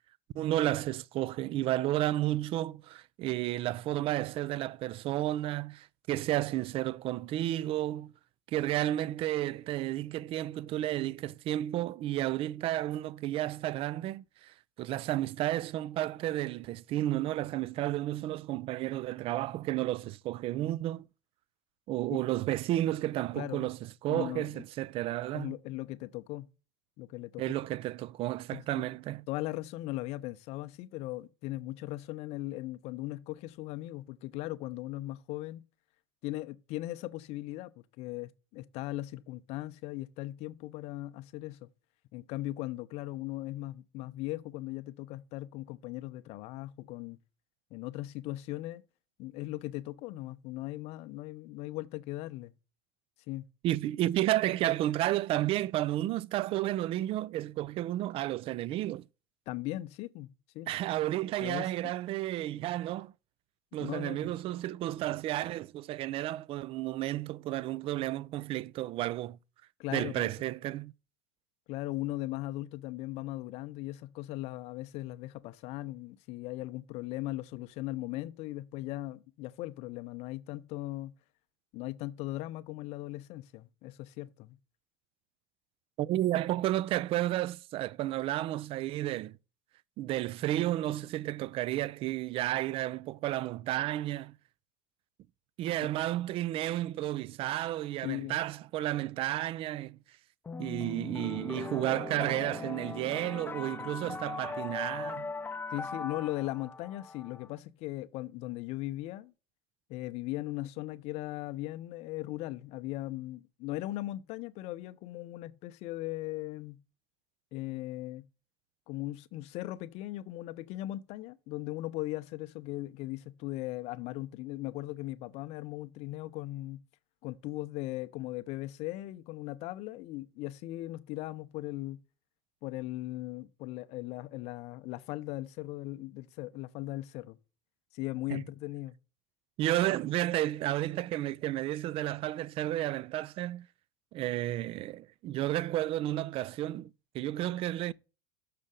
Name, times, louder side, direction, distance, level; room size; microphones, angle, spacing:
voice 1, 0.3-8.1 8.5-21.1 21.9-25.6 27.4-29.2 53.6-59.1 60.7-63.1 63.7-69.4 69.9-70.9 86.0-89.4 90.0-94.4 95.6-100.0 100.6-105.3 138.3-138.4 139.6-143.7 144.1-147.9, right 14 dB, 45° right, 0.4 m, -32 dB
voice 2, 23.3-23.7 24.1-24.6 25.3-26.5 27.0-27.4 28.5-28.8 29.3-35.6 36.2-37.7 38.0-41.7 42.1-47.2 47.7-48.8 49.2-52.5 53.3-53.4 59.5-60.7 61.4-61.7 63.8-64.4 69.8-70.3 71.7-81.1 81.7-84.6 98.0-98.4 105.7-109.3 109.9-116.8 117.5-118.2 118.9-126.8 127.2-132.0 132.6-137.4 137.9-139.0, left 17 dB, 55° left, 0.7 m, -38 dB
sound 1, 100.5-107.5, left 4 dB, 15° left, 0.6 m, -39 dB
6.6 x 6.2 x 3.8 m
hypercardioid pair, 75°, 13 cm